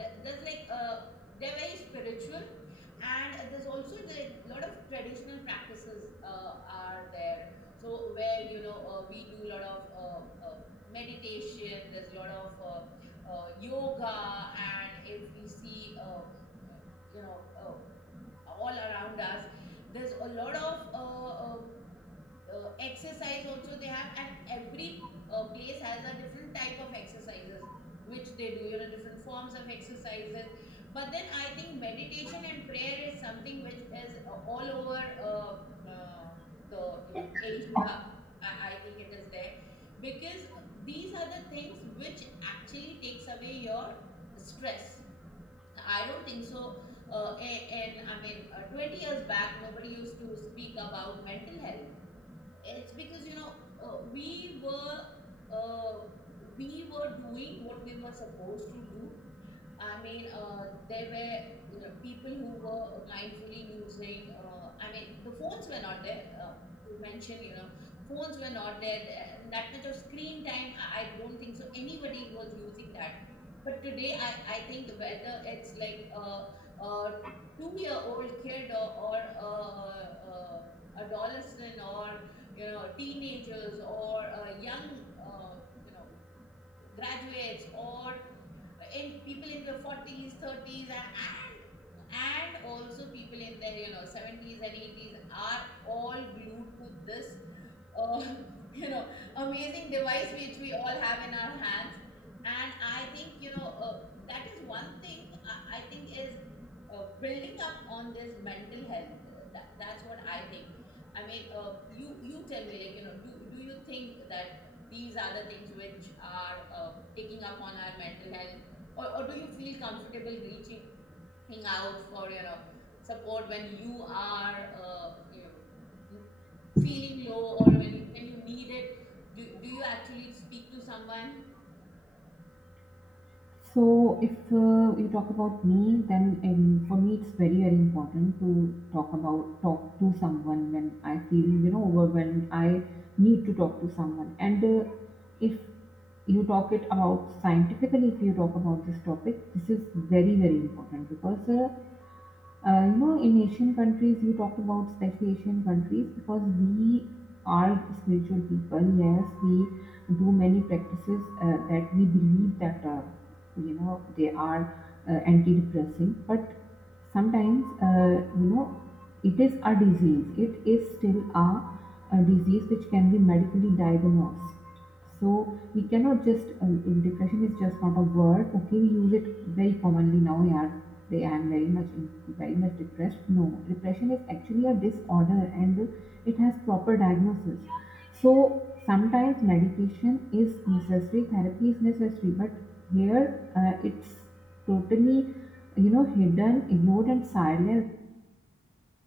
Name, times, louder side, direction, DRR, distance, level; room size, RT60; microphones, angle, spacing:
voice 1, 0.0-7.5 7.8-16.3 16.6-16.8 17.1-17.8 18.5-21.7 22.5-27.7 28.0-36.4 36.7-38.1 38.4-44.0 44.4-45.0 45.7-51.9 52.6-55.1 55.5-56.1 56.4-59.2 59.5-66.6 66.8-73.2 73.6-77.2 77.6-86.1 86.8-88.2 88.8-91.6 92.1-98.5 98.7-102.0 102.4-106.4 106.9-110.7 111.1-114.6 114.9-118.6 119.0-120.9 121.5-122.7 123.1-125.6 126.1-126.2 126.8-129.0 129.3-131.4, left 1 dB, 25° left, 3 dB, 2.6 m, -40 dB
voice 2, 133.8-134.2 134.5-142.8 143.2-144.8 145.4-145.5 146.3-151.7 152.6-157.0 157.5-157.8 158.1-159.7 160.1-163.0 163.6-164.7 165.1-166.4 167.1-168.7 169.2-171.6 172.1-174.5 175.2-175.4 175.7-180.7 181.1-182.1 182.4-182.7 183.0-185.9 186.3-187.8 188.2-188.5 188.9-192.5 192.9-193.9 194.7-195.3 195.8-197.8, equal, 5° right, 3 dB, 0.6 m, -25 dB
26.0 x 17.5 x 2.4 m, 1.1 s
head